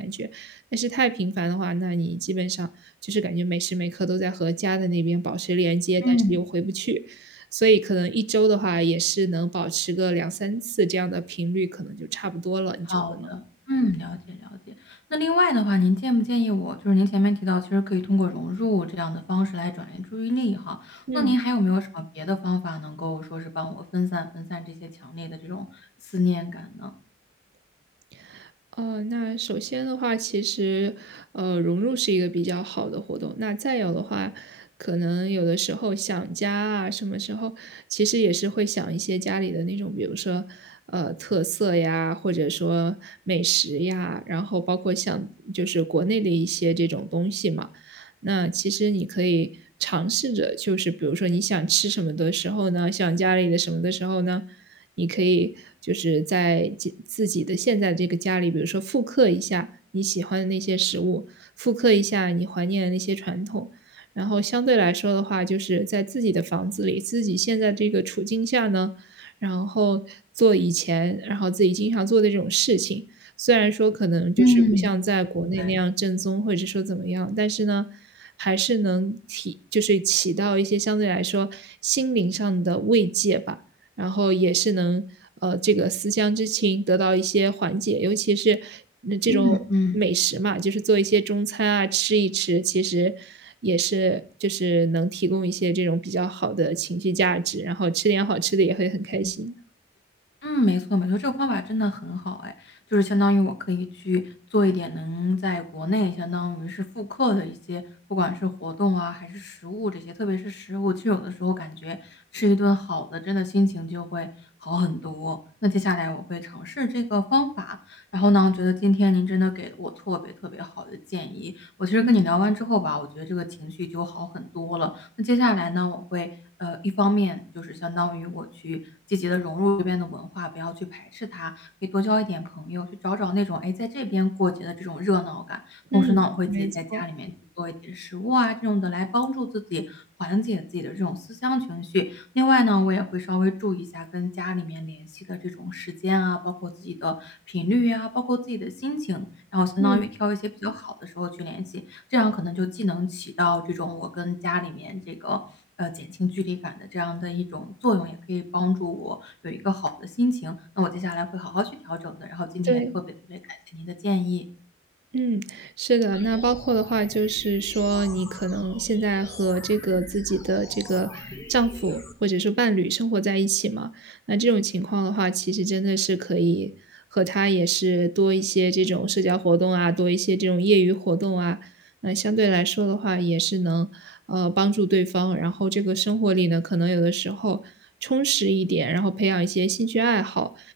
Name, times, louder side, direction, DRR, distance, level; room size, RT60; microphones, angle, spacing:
voice 1, 0.0-2.7 3.0-7.0 7.3-13.3 21.1-21.3 28.3-28.5 28.8-49.5 49.8-54.4 55.0-55.5 55.8-56.9 57.2-59.7 59.9-61.2 61.6-63.7 64.2-68.9 69.2-73.0 73.4-74.5 74.8-77.8 78.2-83.6 84.0-85.1 85.4-89.6 89.9-99.5 122.0-122.2 135.9-136.2 136.5-137.0 149.8-150.0 162.7-162.9 165.1-171.2 171.5-176.7 177.1-181.6 182.0-187.6 188.0-190.7, right 3 dB, 60° right, 16 dB, 0.6 m, -24 dB
voice 2, 6.0-6.4 12.9-25.6 26.1-26.9 74.4-74.9 75.4-75.8 89.3-90.0 100.4-104.2 104.5-107.8 108.1-112.0 112.3-114.3 114.6-126.3 126.6-128.8 129.1-149.2 149.5-151.6 151.9-155.4 155.8-162.8 163.3-163.4 163.7-164.4, left 2 dB, 60° left, 7 dB, 1.3 m, -25 dB
sound 1, 166.1-172.1, left 2 dB, 15° left, 0.9 m, -41 dB
13.0 x 4.5 x 5.4 m, 0.41 s
head